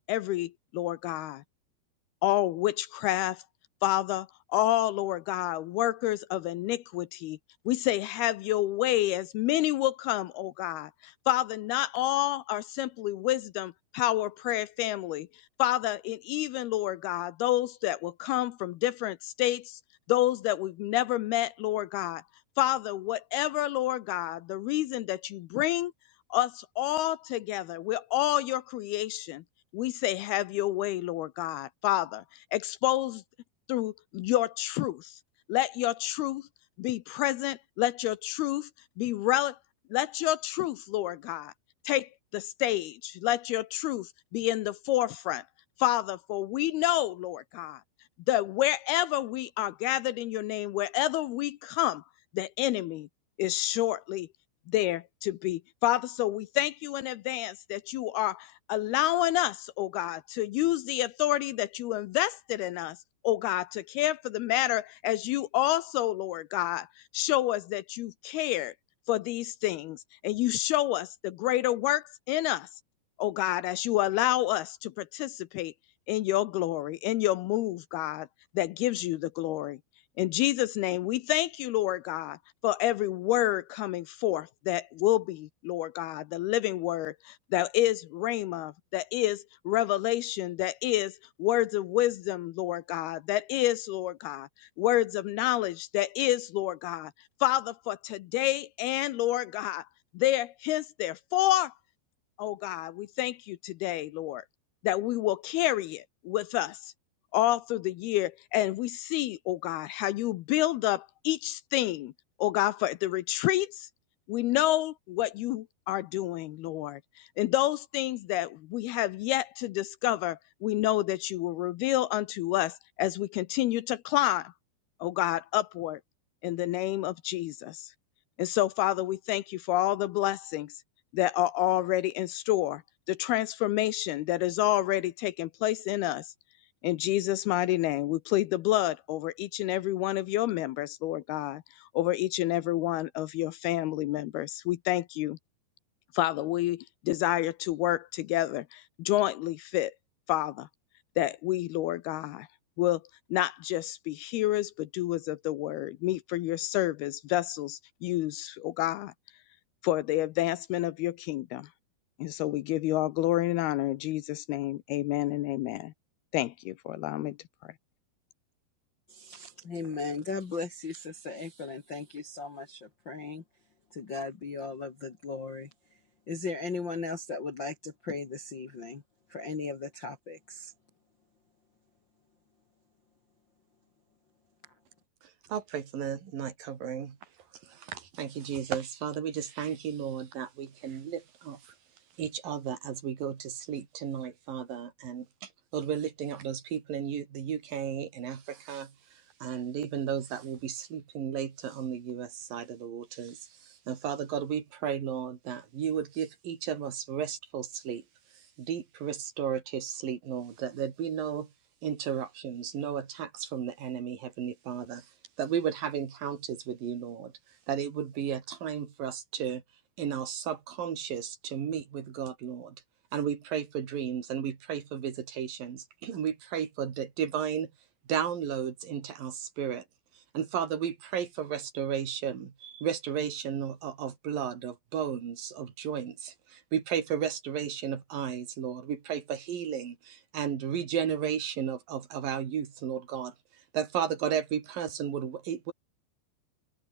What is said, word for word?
every, Lord God, all witchcraft, Father, all, Lord God, workers of iniquity. We say, have your way, as many will come, oh God. Father, not all are simply wisdom, power, prayer, family. Father, and even, Lord God, those that will come from different states, those that we've never met, Lord God. Father, whatever, Lord God, the reason that you bring us all together, we're all your creation. We say, have your way, Lord God. Father, expose through your truth. Let your truth be present. Let your truth be relevant. Let your truth, Lord God, take the stage. Let your truth be in the forefront, Father, for we know, Lord God, that wherever we are gathered in your name, wherever we come, the enemy is shortly there to be. Father, so we thank you in advance that you are allowing us, oh God, to use the authority that you invested in us, oh God, to care for the matter, as you also, Lord God, show us that you've cared for these things, and you show us the greater works in us, oh God, as you allow us to participate in your glory, in your move, God, that gives you the glory. In Jesus' name, we thank you, Lord God, for every word coming forth that will be, Lord God, the living word that is rhema, that is revelation, that is words of wisdom, Lord God, that is, Lord God, words of knowledge, that is, Lord God. Father, for today and Lord God, there, hence, therefore, oh God, we thank you today, Lord, that we will carry it with us all through the year. And we see, oh God, how you build up each thing, oh God, for the retreats. We know what you are doing, Lord. And those things that we have yet to discover, we know that you will reveal unto us as we continue to climb, oh God, upward in the name of Jesus. And so, Father, we thank you for all the blessings that are already in store, the transformation that is already taking place in us. In Jesus' mighty name, we plead the blood over each and every one of your members, Lord God, over each and every one of your family members. We thank you, Father. We desire to work together, jointly fit, Father, that we, Lord God, will not just be hearers, but doers of the word, meet for your service, vessels used, oh God, for the advancement of your kingdom. And so we give you all glory and honor in Jesus' name. Amen and amen. Thank you for allowing me to pray. Amen. God bless you, Sister April, and thank you so much for praying. To God be all of the glory. Is there anyone else that would like to pray this evening for any of the topics? I'll pray for the night covering. Thank you, Jesus. Father, we just thank you, Lord, that we can lift up each other as we go to sleep tonight, Father. And Lord, we're lifting up those people in U- the U K, in Africa, and even those that will be sleeping later on the U S side of the waters. And Father God, we pray, Lord, that you would give each of us restful sleep, deep restorative sleep, Lord, that there'd be no interruptions, no attacks from the enemy, Heavenly Father, that we would have encounters with you, Lord, that it would be a time for us to, in our subconscious, to meet with God, Lord. And we pray for dreams, and we pray for visitations, and we pray for the divine downloads into our spirit. And Father, we pray for restoration, restoration of, of blood, of bones, of joints. We pray for restoration of eyes, Lord. We pray for healing and regeneration of, of, of our youth, Lord God. That, Father God, every person would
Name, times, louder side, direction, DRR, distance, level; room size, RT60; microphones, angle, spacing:
voice 1, 0.1-1.4 2.2-3.4 3.8-7.4 7.7-15.3 15.6-19.8 20.1-22.2 22.6-25.9 26.3-29.4 29.7-32.2 32.5-33.2 33.7-35.2 35.5-36.5 36.8-38.7 39.0-39.6 39.9-41.5 41.9-45.4 45.8-47.8 48.3-52.0 52.3-53.1 53.4-54.3 54.7-63.0 63.2-66.9 67.1-68.7 69.1-72.7 73.2-75.7 76.1-78.3 78.5-79.8 80.2-82.4 82.6-94.5 94.8-97.1 97.4-99.9 100.1-101.7 102.4-104.4 104.8-106.9 107.3-112.1 112.4-113.9 114.3-124.5 125.0-126.0 126.4-127.9 128.4-130.7 131.1-132.8 133.1-136.3 136.8-145.4 146.1-149.9 150.3-150.7 151.2-152.5 152.8-153.0 153.3-159.1 159.8-161.7 162.2-165.9 166.3-167.4, left 15 dB, 75° left, 2.5 m, -29 dB
voice 2, 169.1-173.4 173.9-175.7 176.3-179.0 179.3-180.7, left 4 dB, 45° left, 1.5 m, -37 dB
voice 3, 185.5-187.2 187.6-191.7 192.2-198.9 199.4-208.0 208.6-211.5 211.8-215.1 215.4-217.3 217.7-219.6 220.0-222.8 223.1-227.7 228.1-229.8 230.3-243.3 243.7-245.7, right 8 dB, 55° right, 4.3 m, -34 dB
open air
omnidirectional pair, 5.1 m